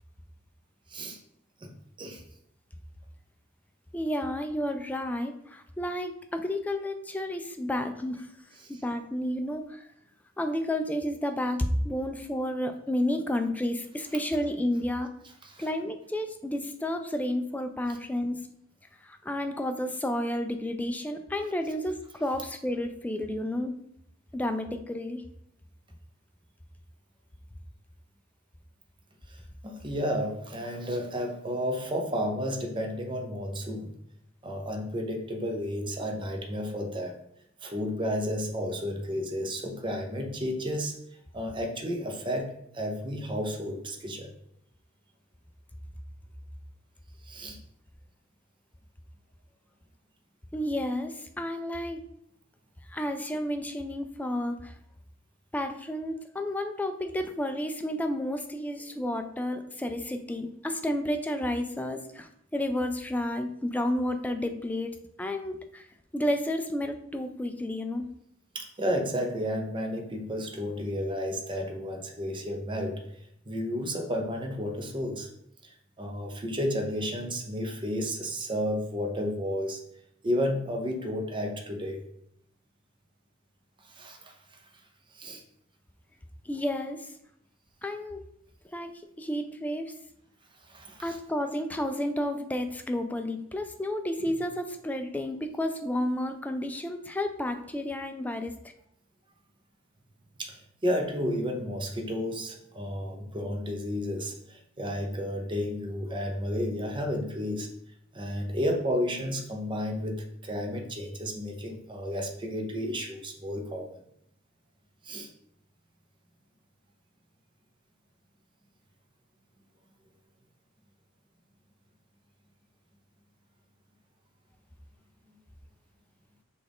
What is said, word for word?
Yeah, you are right. Like agriculture is back, back. You know, agriculture is the backbone for many countries, especially India. Climate change disturbs rainfall patterns and causes soil degradation and reduces crops field field. You know, dramatically. Uh, yeah, and uh, ab- uh, for farmers depending on monsoon, uh, unpredictable rains are nightmare for them. Food prices also increases, so climate changes uh, actually affect every household's kitchen. Yes, I like as you're mentioning for patrons. On one topic that worries me the most is water scarcity. As temperature rises, rivers dry, groundwater depletes, and glaciers melt too quickly, you know. Yeah, exactly, and many people don't realize that once glacier melt, we lose a permanent water source. Uh, future generations may face serve water wars, even uh, we don't act today. Yes, and like heat waves are causing thousands of deaths globally. Plus, new diseases are spreading because warmer conditions help bacteria and virus. Yeah, true. Even mosquitoes, uh, borne diseases like uh, dengue and malaria have increased, and air pollutions combined with climate changes making uh, respiratory issues more common.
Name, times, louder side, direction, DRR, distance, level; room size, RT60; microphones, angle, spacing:
voice 1, 3.9-8.3 8.7-9.8 10.4-15.1 15.6-18.4 19.0-23.7 24.3-25.2 50.5-52.0 52.9-54.7 55.5-65.9 66.1-68.1 86.5-87.1 87.8-88.2 88.7-88.9 89.2-89.9 91.0-98.5, left 1 dB, 10° left, 6 dB, 0.3 m, -31 dB
voice 2, 29.3-33.9 34.4-37.2 37.6-41.0 41.3-44.3 47.2-47.6 68.5-73.0 73.5-75.3 76.0-79.8 80.2-82.0 83.8-84.3 85.1-85.4 90.7-91.2 100.4-107.7 108.1-114.0 115.0-115.3, equal, 25° right, 3 dB, 0.6 m, -32 dB
6.0 x 2.4 x 3.5 m, 0.73 s
head